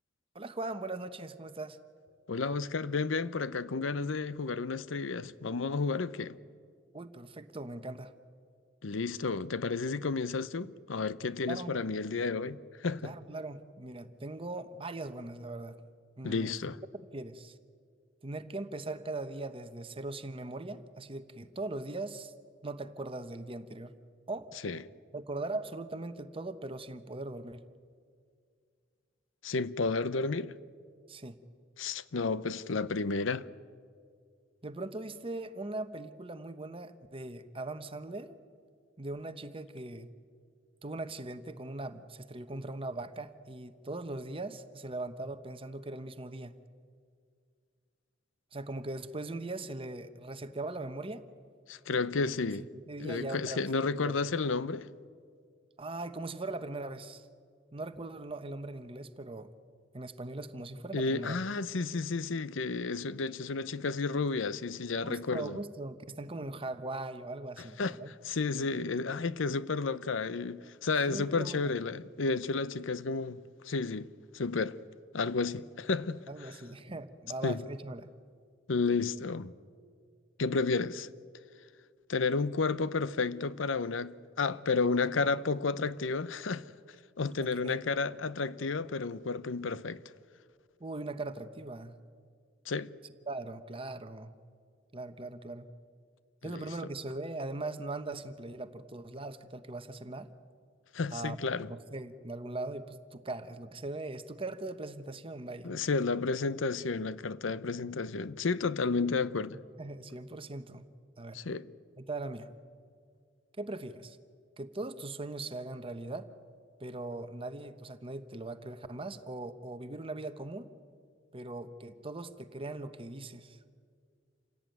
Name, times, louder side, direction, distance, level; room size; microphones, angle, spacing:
voice 1, 0.3-1.8 6.9-8.1 11.4-11.7 13.0-15.8 16.2-16.6 16.9-17.6 18.2-22.3 22.6-23.9 24.3-24.6 25.1-27.6 31.1-31.4 34.6-38.4 39.0-40.1 40.8-46.5 48.5-51.2 52.2-52.3 52.7-53.7 54.0-54.1 55.8-57.3 57.7-59.5 59.9-61.4 65.0-68.1 71.1-71.7 76.3-78.1 87.4-87.8 90.8-92.0 93.3-94.3 94.9-95.7 96.4-100.3 101.1-101.4 101.7-105.7 109.8-110.8 111.2-111.4 112.0-112.5 113.6-114.2 114.6-116.3 116.8-120.7 121.3-123.6, right 2 dB, 30° right, 1.1 m, -40 dB
voice 2, 2.3-6.4 8.8-13.1 16.2-16.8 24.6-24.8 29.4-30.5 31.8-33.5 51.7-52.7 53.0-54.9 60.9-65.6 67.8-74.8 75.1-76.5 77.4-77.6 78.7-79.5 80.4-81.1 82.1-86.7 87.2-90.0 92.7-92.9 96.4-96.6 100.9-101.7 105.6-109.6 111.3-111.7, left 4 dB, 90° left, 0.7 m, -32 dB
28.0 x 17.0 x 9.2 m
head